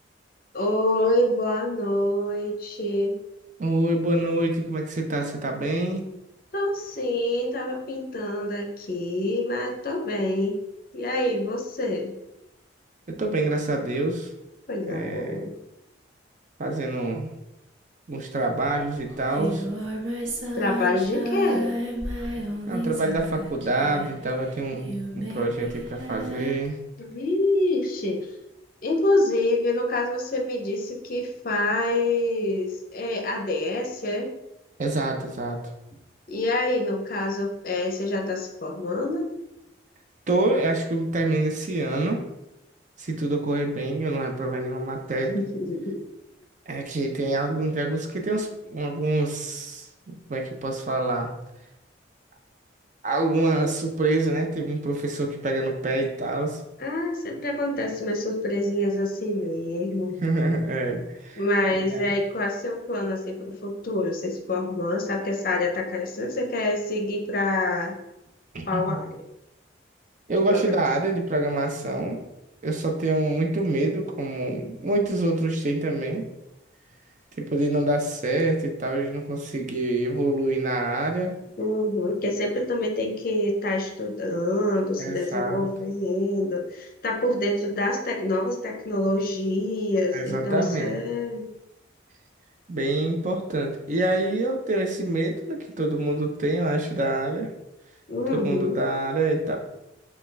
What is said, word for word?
Oi, boa noite. Oi, boa noite, como é que você tá? Você tá bem? Tô sim, tava pintando aqui, mas tô bem. E aí, você? Eu tô bem, graças a Deus. Coisa boa. É, fazendo uns trabalhos e tal. Trabalho de quê? É um trabalho da faculdade e tal. Eu tenho um, um projeto aí pra fazer. Vixe. Inclusive, no caso, você me disse que faz é, A D S, é? Exato, exato. E aí, no caso, é, você já está se formando? Tô, eu acho que eu termino esse ano. Se tudo correr bem, eu não reprovar nenhuma matéria. É que tem alguns verbos que tem uns, alguns. Como é que eu posso falar? Alguma surpresa, né? Teve um professor que pega no pé e tal. Ah, sempre acontece umas surpresinhas assim mesmo. Mas É. aí, qual é o seu plano assim para o futuro? Você se formou, sabe que essa área está crescendo, você quer seguir para qual área de Eu gosto da programação? área de programação, eu só tenho muito medo, como muitos outros têm também, tipo, de não dar certo e tal, de não conseguir evoluir na área. Uhum, porque sempre também tem que estar estudando, se Exato, desenvolvendo, estar por dentro das tec- novas tecnologias. Então, isso exatamente. é. Bem importante. E aí eu tenho esse medo, né, que todo mundo tem, eu acho, da área, todo mundo da Uhum. área e tal.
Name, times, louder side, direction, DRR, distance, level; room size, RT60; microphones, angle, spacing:
voice 1, 0.5-3.2 6.5-10.6 10.9-12.1 14.7-15.5 20.6-21.8 27.0-28.2 28.8-34.3 36.3-39.3 45.3-46.0 56.8-60.2 61.3-67.9 68.7-69.2 70.5-70.8 81.6-91.5 98.1-98.9, left 1 dB, 45° left, 2 dB, 0.6 m, -26 dB
voice 2, 3.6-6.0 13.1-14.3 14.9-15.4 16.6-17.3 18.1-19.6 22.7-26.8 34.8-35.6 40.3-42.2 43.0-45.4 46.7-51.3 53.0-56.6 60.2-61.4 61.9-62.0 68.5-69.0 70.3-72.2 72.6-76.2 77.4-81.3 85.0-85.7 90.1-90.9 92.7-97.5 98.3-99.6, right 2 dB, 40° right, 2 dB, 0.5 m, -26 dB
Singing, 18.9-26.7, right 1 dB, 90° right, 0.9 m, -32 dB
5.2 x 2.3 x 3.3 m, 0.90 s
head